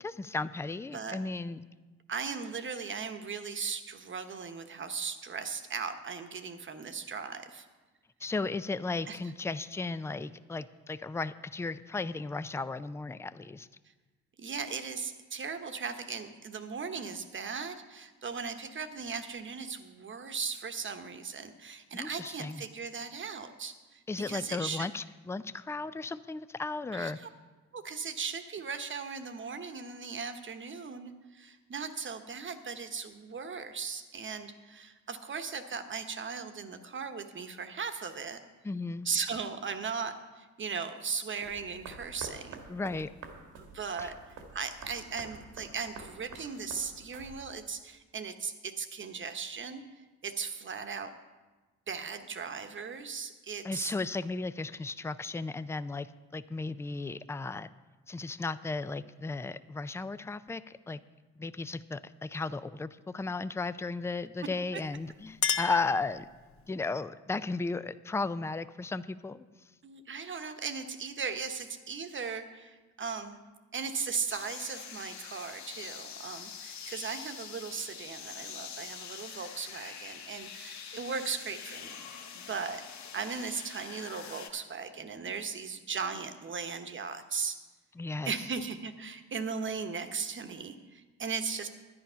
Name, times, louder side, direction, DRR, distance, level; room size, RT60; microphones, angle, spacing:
voice 1, 0.0-1.6 8.2-13.7 21.9-22.6 24.1-27.2 38.6-39.1 42.7-43.1 44.0-44.1 53.6-56.1 56.3-57.7 58.1-61.0 61.4-66.3 66.7-69.4 88.0-88.3, left 3 dB, 10° left, 14 dB, 0.4 m, -35 dB
voice 2, 2.1-7.7 9.1-9.2 14.4-24.9 26.9-27.3 27.7-38.4 39.0-42.6 43.6-51.1 51.9-53.9 64.4-64.8 69.8-73.4 73.7-82.8 83.1-87.6 88.3-91.7, right 5 dB, 40° right, 8 dB, 1.1 m, -38 dB
sound 1, 41.4-47.7, right 4 dB, 80° right, 1.7 m, -48 dB
Chink clink, 64.8-66.7, left 7 dB, 45° left, 0.8 m, -34 dB
sound 2, 74.3-84.5, left 7 dB, 70° left, 1.3 m, -45 dB
11.0 x 10.0 x 5.6 m, 1.3 s
cardioid pair, 90°, 30 cm